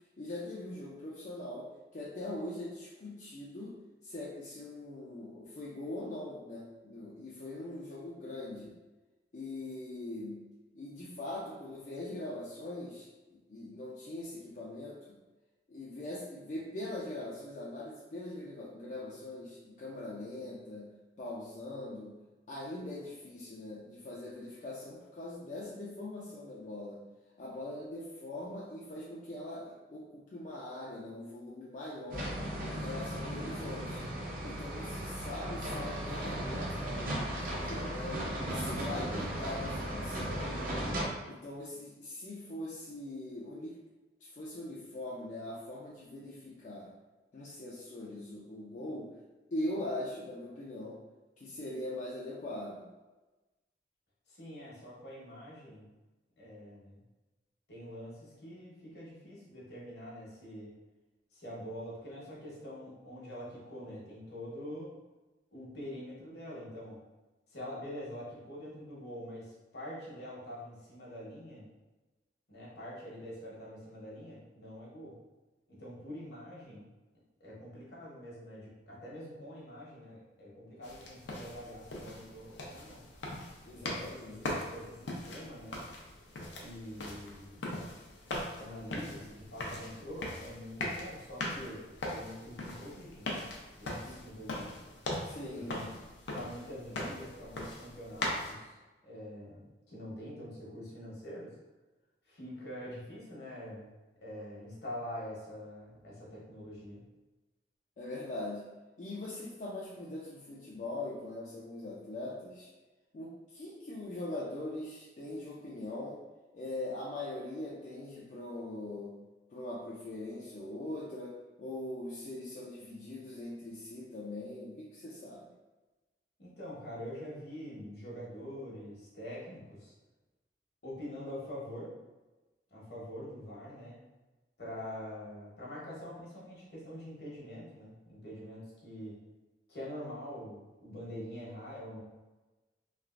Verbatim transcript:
E já teve um jogo profissional que até hoje é discutido se, é, se o, foi gol ou não, né? No- E foi um jogo grande. E, e de fato, quando vê as gravações, e não tinha esse equipamento, e vê, as- vê pelas gravações, análise pelas grava- gravações, em câmera lenta, pausando, ainda é difícil, né, de fazer a verificação por causa dessa deformação da bola. A bola ela deforma e faz com que ela ocupe uma área, né, um volume maior em relação ao horizonte. Então não se sabe se ela tem esse vai então, se, se fosse, uni, se fosse uniforme, né, a forma de verificar com sensores o, o gol, eu acho, na minha opinião, que seria mais adequado. Sim, é, só com a imagem tem lances que fica difícil determinar, né, se, se a bola, porque não é só questão onde ela quicou, né, tem todo o perímetro dela. Então, se ela, beleza, ela quicou dentro do gol, mas parte dela estava em cima da linha, né? Parte ali da esfera estava em cima da linha, não é gol. Então, por imagem, é complicado mesmo, né? De- até mesmo com a imagem, né? É complicado conseguir avaliar se a bola entrou ou se não. Exatamente. Tem que ter esse sistema, né? Que analisa se de fato entrou, é muito bom, só que é muito difícil, né? Difícil Sim, para muitas ligas, para muitos campeonatos é, que não têm tantos recursos financeiros, fica difícil, né, é, instalar essa, essa tecnologia. é verdade. E você que está mais por dentro do futebol e conhece alguns atletas, o que que os jogadores têm de opinião? É, a maioria tende para uma preferência ou outra, ou se eles são divididos entre si também? O que que você sabe? Então, cara, eu já vi jogadores, técnicos opinando a favor, a favor do V A R, né, para para marcação, principalmente questão de impedimento, né, impedimentos que que é normal o bandeirinha errar, é normal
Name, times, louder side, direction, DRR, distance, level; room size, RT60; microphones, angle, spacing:
voice 1, 0.2-3.8 4.0-8.8 9.3-10.4 10.7-15.2 15.7-20.9 21.2-22.2 22.5-27.0 27.4-32.3 32.6-34.0 34.4-40.9 41.3-43.8 44.2-46.9 47.3-49.1 49.5-51.0 51.4-52.8 83.6-84.5 94.0-94.1 95.2-95.8 108.0-108.6 109.0-112.7 113.1-116.2 116.5-119.1 119.5-125.5, left 1 dB, 45° left, -6 dB, 0.4 m, -42 dB
snow plow passby scrape street Montreal Canada, 32.1-41.1, right 1 dB, 50° right, 0.6 m, -36 dB
voice 2, 54.3-55.9 56.4-57.0 57.7-60.7 61.3-64.9 65.5-67.0 67.5-71.7 72.5-75.2 75.7-76.9 77.4-83.0 83.7-84.3 84.7-85.8 86.6-87.7 88.5-93.4 93.8-94.8 95.5-95.8 96.3-98.8 99.0-101.5 102.3-103.9 104.2-107.0 126.4-129.9 130.8-131.9 132.7-134.0 134.6-139.2 139.7-142.0, equal, 65° left, -6 dB, 1.0 m, -45 dB
sound 1, 80.8-98.5, left 1 dB, 90° left, 0.6 m, -40 dB
3.1 x 2.4 x 2.4 m, 1.1 s
head